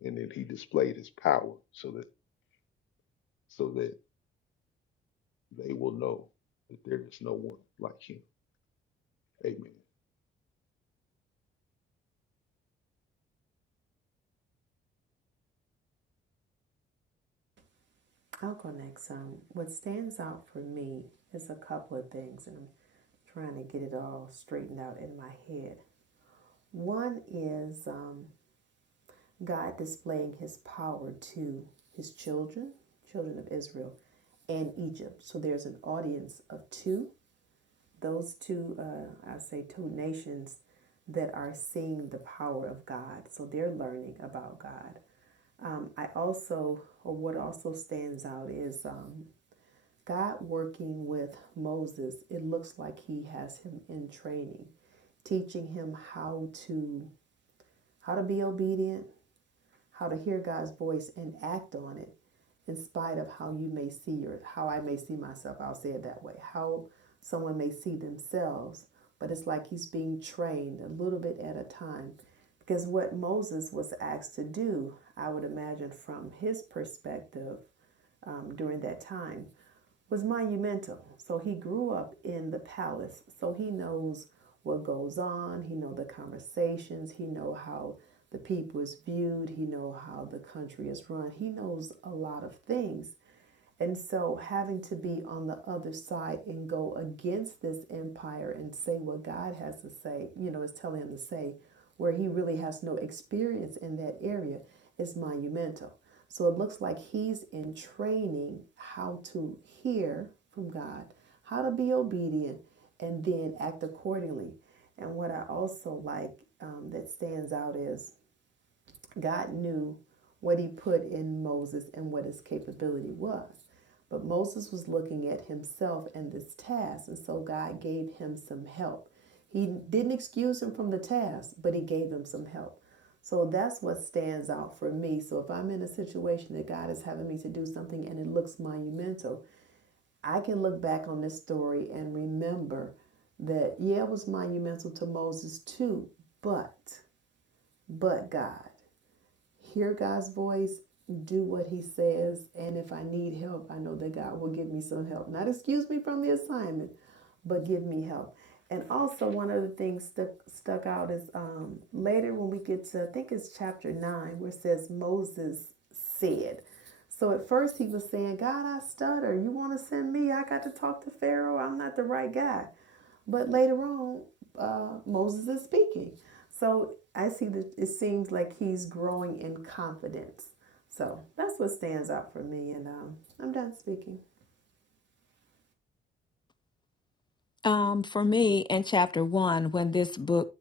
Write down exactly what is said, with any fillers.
and then he displayed his power so that so that they will know that there is no one like him. Amen. I'll go next. Um, what stands out for me is a couple of things, and I'm trying to get it all straightened out in my head. One is um, God displaying his power to his children, children of Israel, and Egypt. So there's an audience of two, those two, uh, I say two nations that are seeing the power of God. So they're learning about God. Um, I also, or what also stands out is um, God working with Moses. It looks like he has him in training, teaching him how to, how to be obedient, how to hear God's voice and act on it, in spite of how you may see your, how I may see myself. I'll say it that way. How someone may see themselves, but it's like he's being trained a little bit at a time. Because what Moses was asked to do, I would imagine from his perspective um, during that time, was monumental. So he grew up in the palace, so he knows what goes on. He knows the conversations. He knows how the people is viewed. He knows how the country is run. He knows a lot of things. And so having to be on the other side and go against this empire and say what God has to say, you know, is telling him to say, where he really has no experience in that area, is monumental. So it looks like he's in training how to hear from God, how to be obedient, and then act accordingly. And what I also like um, that stands out is God knew what he put in Moses and what his capability was. But Moses was looking at himself and this task, and so God gave him some help. He didn't excuse him from the task, but he gave him some help. So that's what stands out for me. So if I'm in a situation that God is having me to do something and it looks monumental, I can look back on this story and remember that, yeah, it was monumental to Moses too, but, but God, hear God's voice, do what he says, and if I need help, I know that God will give me some help. Not excuse me from the assignment, but give me help. And also one of the things stuck, stuck out is um, later when we get to, I think it's chapter nine, where it says Moses said. So at first he was saying, God, I stutter. You want to send me? I got to talk to Pharaoh. I'm not the right guy. But later on, uh, Moses is speaking. So I see that it seems like he's growing in confidence. So that's what stands out for me. And um, I'm done speaking. Um, for me, in chapter one, when this book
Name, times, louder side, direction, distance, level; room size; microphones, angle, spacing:
voice 1, 0.0-2.0 3.6-3.9 5.6-6.2 6.8-8.2 9.4-9.7, left 12 dB, 75° left, 0.8 m, -33 dB
voice 2, 18.4-21.0 21.3-22.7 23.3-25.8 26.7-28.3 29.4-31.7 31.9-32.7 33.1-33.9 34.5-37.1 38.0-40.5 41.1-44.9 45.6-49.2 50.1-54.7 55.2-57.1 58.0-59.0 59.9-62.1 62.7-66.8 67.3-68.8 69.2-72.1 72.7-77.6 78.3-79.5 80.1-84.2 84.6-87.9 88.3-93.1 93.8-99.7 100.0-101.5 102.0-105.9 106.3-110.3 110.5-111.1 111.4-112.6 113.0-114.5 115.0-116.3 116.6-118.0 119.2-120.0 120.4-123.5 124.1-129.0 129.5-132.7 133.3-139.4 140.2-142.9 143.4-146.1 146.4-147.0 147.9-148.7 149.6-150.7 151.1-160.3 160.7-165.6 166.0-174.2 174.5-176.9 177.1-180.3 181.0-184.2, right 4 dB, 65° right, 2.4 m, -33 dB
voice 3, 187.6-190.5, left 4 dB, 20° left, 0.5 m, -26 dB
9.5 x 7.5 x 3.1 m
cardioid pair, 90°, 20 cm